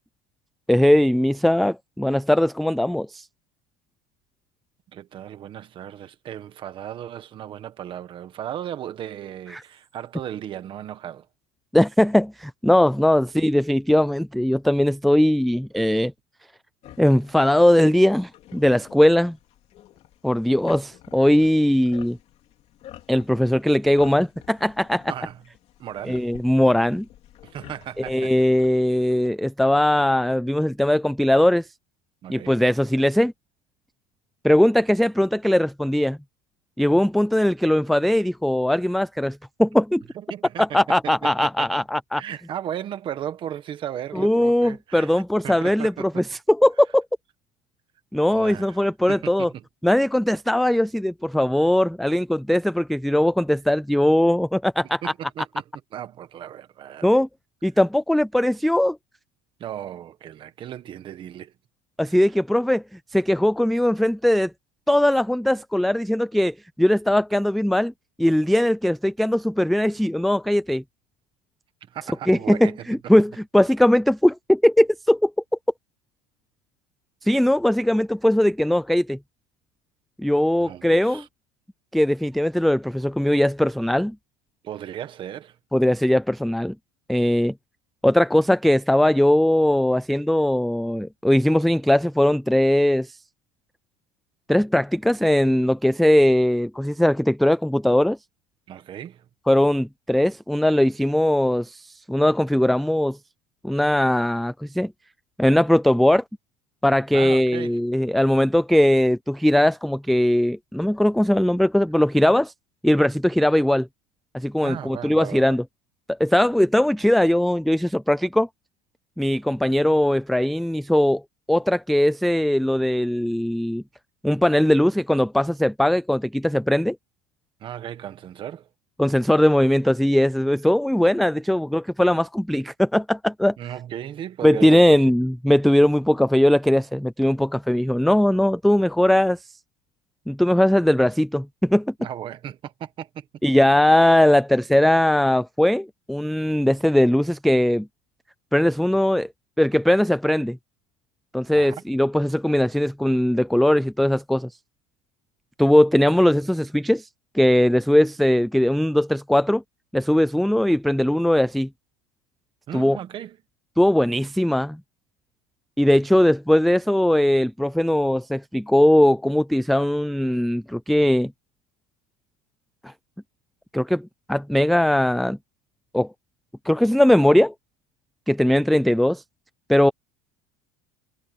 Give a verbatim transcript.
Hey, Misa, buenas tardes, ¿cómo andamos? ¿Qué tal? Buenas tardes. Enfadado es una buena palabra. Enfadado de, abu- de harto del día, no enojado. No, no, sí, definitivamente. Yo también estoy eh, enfadado del día, de la escuela. Por Dios, hoy el profesor que le caigo mal, Ah, ¿Morán? eh, Morán, eh, estaba, vimos el tema de compiladores y pues Ok. de eso sí le sé. Pregunta que hacía, pregunta que le respondía. Llegó un punto en el que lo enfadé y dijo, alguien más que responda. Ah, bueno, perdón por sí saberle, Uh, profe. perdón por saberle, profesor. No, eso no Ah, fue lo peor de todo. Nadie contestaba, yo así de, por favor, alguien conteste porque si no voy a contestar yo. ah, pues la verdad. No, y tampoco le pareció. No, que la que lo entiende, dile. Así de que, profe, se quejó conmigo enfrente de toda la junta escolar diciendo que yo le estaba quedando bien mal y el día en el que le estoy quedando súper bien, ahí sí, no, cállate. ¿Eso qué? Bueno. Pues básicamente fue eso. Sí, ¿no? Básicamente fue eso de que no, cállate. Yo No, pues creo que definitivamente lo del profesor conmigo ya es personal, podría ser. podría ser ya personal. Eh, otra cosa que estaba yo haciendo, o hicimos hoy en clase, fueron tres, tres prácticas en lo que es eh, cosas de arquitectura de computadoras. Ok. Fueron tres, una lo hicimos, una configuramos una, ¿cómo se dice? En una protoboard para Ah, ok. que eh, al momento que tú giraras como que, no me acuerdo cómo se llama el nombre de cosa, pero lo girabas y el bracito giraba igual, así como, Ah, como tú va, lo ibas va, va. girando. Ta- Estaba, estaba muy chida, yo, yo hice eso práctico. Mi compañero Efraín hizo otra que es eh, lo del un panel de luz que cuando pasa se apaga y cuando te quita se prende Ah, ok, con sensor. con sensor de movimiento, así es. Estuvo muy buena, de hecho creo que fue la más complicada. Ok, sí, Me podría ser. tienen, me tuvieron muy poca fe, yo la quería hacer, me tuvieron poca fe, me dijo, no, no, tú mejoras, tú mejoras el del bracito. Ah, bueno. Y ya la tercera fue un de este de luces que prendes uno, el que prende se prende. Ajá. Entonces, y luego puedes hacer combinaciones con, de colores y todas esas cosas. Tuvo, teníamos los estos switches que le subes, eh, que un, dos, tres, cuatro, le subes uno y prende el uno y así. Mm, Estuvo, ok. estuvo buenísima. Y de hecho, después de eso, eh, el profe nos explicó cómo utilizar un, creo que, creo que Atmega, o creo que es una memoria que termina en treinta y dos, pero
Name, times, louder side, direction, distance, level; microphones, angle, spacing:
voice 1, 0.7-3.3 9.5-9.6 11.7-16.1 17.0-19.4 20.2-22.2 23.1-25.1 26.0-27.1 28.1-31.7 32.3-33.3 34.4-36.2 36.8-40.0 40.6-42.2 44.1-47.1 48.1-49.5 49.8-55.1 57.0-57.3 57.6-59.0 62.0-62.8 63.1-64.5 64.9-67.9 68.2-70.8 72.3-75.3 77.2-79.2 80.2-81.2 81.9-84.1 85.7-86.7 87.1-87.5 88.0-93.2 94.5-98.2 99.5-103.2 103.6-104.9 105.4-106.2 106.8-112.5 112.8-113.9 114.3-115.6 116.2-118.5 119.2-121.2 121.5-123.8 124.2-127.0 129.0-133.5 134.4-139.4 140.3-141.9 143.4-147.9 148.5-149.3 149.6-150.6 151.3-154.5 155.6-157.1 157.3-159.6 159.9-161.7 162.7-163.0 163.8-164.8 165.8-171.3 172.8-172.9 173.7-175.4 175.9-176.1 176.7-177.5 178.3-179.2 179.7-179.9, left 1 dB, ahead, 0.3 m, -20 dB
voice 2, 4.9-11.3 25.1-25.4 25.8-26.2 27.4-28.4 32.2-32.6 40.1-40.8 41.2-41.3 41.6-41.7 42.1-45.1 45.4-46.2 48.3-48.8 49.1-49.6 55.0-55.6 55.9-57.1 59.6-61.5 62.1-62.2 71.9-73.1 80.6-81.3 84.6-85.6 98.7-99.2 107.1-107.8 114.6-115.4 127.6-128.7 133.6-135.2 142.0-143.3 151.5-151.7 162.7-163.4, right 10 dB, 30° right, 1.5 m, -35 dB
sound 1, 16.8-29.3, left 12 dB, 40° left, 3.1 m, -49 dB
cardioid pair, 165°, 16 cm